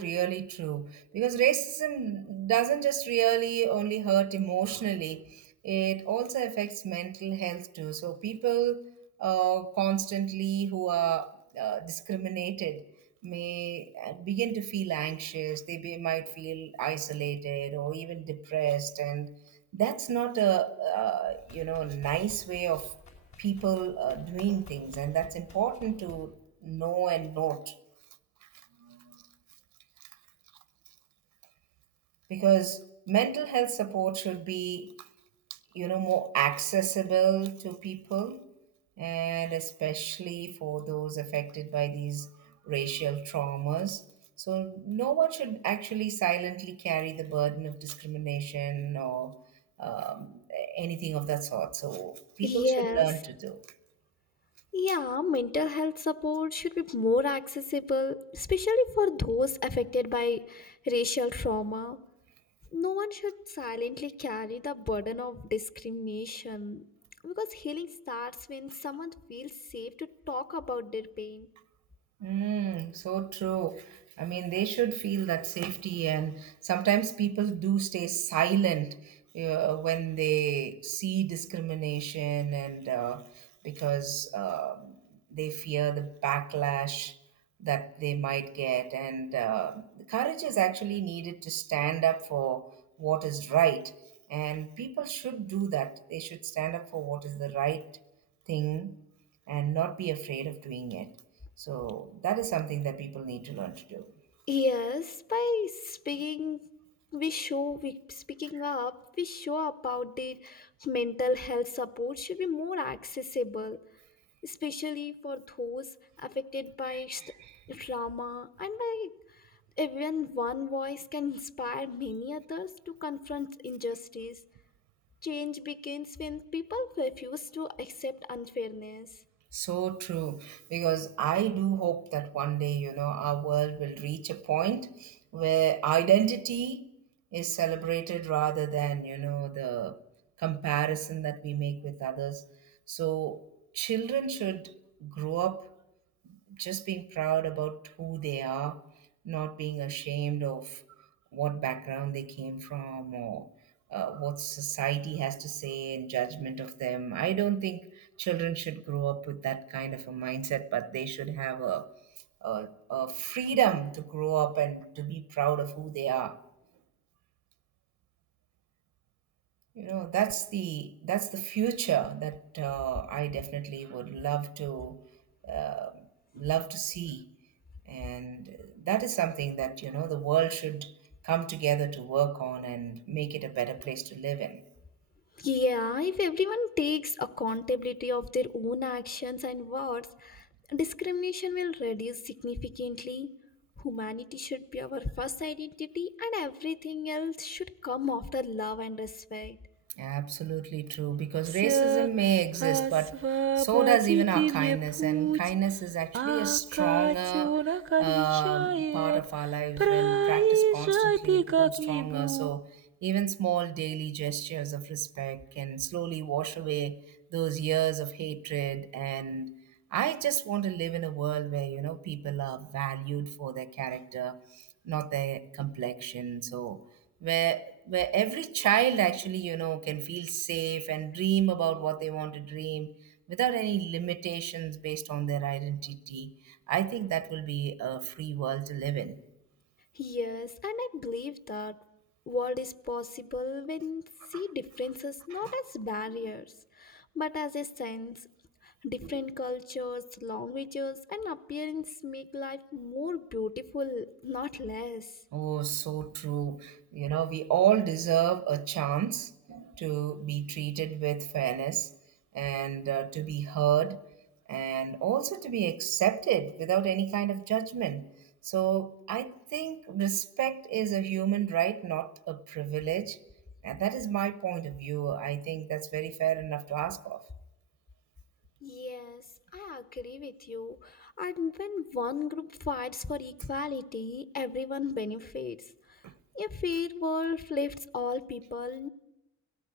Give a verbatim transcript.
Really true, because racism doesn't just really only hurt emotionally, it also affects mental health too. So people uh, constantly who are uh, discriminated may uh, begin to feel anxious, they be, might feel isolated or even depressed, and that's not a uh, you know nice way of people uh, doing things, and that's important to know and note. Because mental health support should be you know more accessible to people, and especially for those affected by these racial traumas. So no one should actually silently carry the burden of discrimination or um, anything of that sort, so people should learn Yes. to do. Yeah, mental health support should be more accessible, especially for those affected by racial trauma. No one should silently carry the burden of discrimination because healing starts when someone feels safe to talk about their pain. Mm, so true. I mean, they should feel that safety, and sometimes people do stay silent uh, when they see discrimination, and uh, because uh, they fear the backlash that they might get. And uh, the courage is actually needed to stand up for what is right, and people should do that. They should stand up for what is the right thing and not be afraid of doing it. So that is something that people need to learn to do. Yes, by speaking, we show we speaking up, we show about the mental health support should be more accessible, especially for those affected by st- trauma, and by even one voice can inspire many others to confront injustice. Change begins when people refuse to accept unfairness. So true, because I do hope that one day, you know, our world will reach a point where identity is celebrated rather than, you know, the comparison that we make with others. So children should grow up just being proud about who they are, not being ashamed of what background they came from or uh, what society has to say in judgment of them. I don't think children should grow up with that kind of a mindset, but they should have a, a, a freedom to grow up and to be proud of who they are. You know, that's the that's the future that uh, I definitely would love to uh, love to see, and that is something that you know the world should come together to work on and make it a better place to live in. Yeah, if everyone takes accountability of their own actions and words, discrimination will reduce significantly. Humanity should be our first identity, and everything else should come after love and respect. Absolutely true, because racism may exist, but so does even our सबहसवाबाजी kindness, and पूछ kindness is actually a stronger आकाशों um part of our lives when practiced constantly. It becomes stronger. So even small daily gestures of respect can slowly wash away those years of hatred. And I just want to live in a world where you know people are valued for their character, not their complexion. So where where every child actually you know can feel safe and dream about what they want to dream without any limitations based on their identity. I think that will be a free world to live in. Yes, and I believe that world is possible when see differences not as barriers, but as a sense. Different cultures, languages, and appearance make life more beautiful, not less. Oh, so true. You know, we all deserve a chance to be treated with fairness and uh, to be heard and also to be accepted without any kind of judgment. So I think respect is a human right, not a privilege. And that is my point of view. I think that's very fair enough to ask of. Yes, I agree with you. And when one group fights for equality, everyone benefits. A fair world lifts all people,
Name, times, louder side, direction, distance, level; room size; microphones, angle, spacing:
voice 1, 0.0-8.8 9.2-12.8 13.2-19.3 19.7-22.9 23.4-26.3 26.6-27.7 28.8-29.2 32.3-35.1 35.7-38.4 39.0-42.3 42.6-44.0 44.4-49.3 49.8-53.6 72.2-85.0 85.3-87.2 87.6-92.6 93.0-93.9 94.3-97.8 98.5-99.0 99.5-101.1 101.6-104.1 116.9-117.6 129.5-136.8 137.3-140.0 140.4-142.4 142.9-143.4 143.7-144.7 145.0-145.6 146.5-148.8 149.2-150.8 151.3-153.5 153.9-161.9 162.4-166.4 169.7-175.0 175.4-176.1 176.3-177.2 177.9-180.9 181.2-184.6 200.0-212.6 213.0-217.0 217.3-219.5 219.9-226.8 227.2-232.9 233.3-239.2 244.3-244.4 246.1-246.3 249.1-249.2 255.3-261.9 262.3-264.0 264.5-268.0 268.4-273.2 273.6-277.2 286.0-286.1, right 11 dB, 85° right, 1.1 m, -30 dB
Fence Trill, 21.3-26.2, left 3 dB, 75° left, 5.5 m, -52 dB
voice 2, 52.4-53.1 54.7-62.0 62.7-66.8 67.2-71.5 104.5-106.6 107.1-113.8 114.4-115.9 116.2-117.2 117.7-119.1 119.8-124.4 125.2-129.1 185.4-193.3 193.8-199.6 239.9-241.8 242.3-244.1 244.3-248.2 248.6-255.1 278.6-279.2 279.5-285.6 286.3-288.9, left 4 dB, 30° left, 1.1 m, -33 dB
sound 1, 201.5-202.1 202.6-205.5 206.1-209.2 209.8-212.5, right 9 dB, 45° right, 0.7 m, -26 dB
17.5 x 17.5 x 9.7 m
cardioid pair, 75°, 29 cm